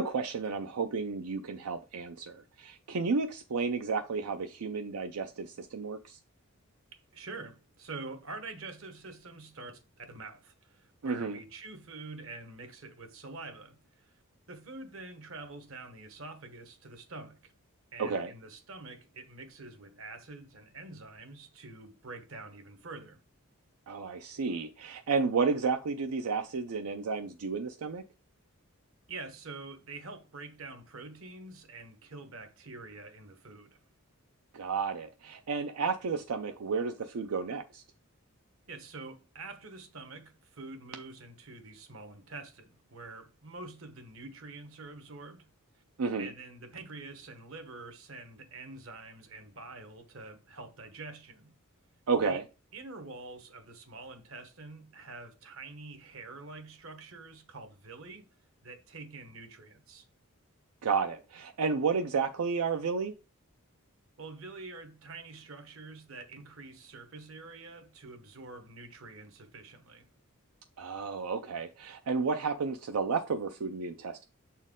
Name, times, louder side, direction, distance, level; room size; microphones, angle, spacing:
voice 1, 0.0-6.2 11.0-11.4 18.0-18.3 23.9-28.0 34.5-37.8 46.0-46.3 52.1-52.4 60.8-63.1 70.8-74.2, right 5 dB, 90° right, 0.5 m, -32 dB
voice 2, 6.9-14.2 14.5-17.5 17.9-23.2 29.1-33.8 38.7-45.5 45.7-45.8 46.2-51.6 52.2-52.4 52.7-58.3 58.6-60.1 64.2-70.1, right 3 dB, 65° right, 1.1 m, -46 dB
7.0 x 4.3 x 3.7 m
head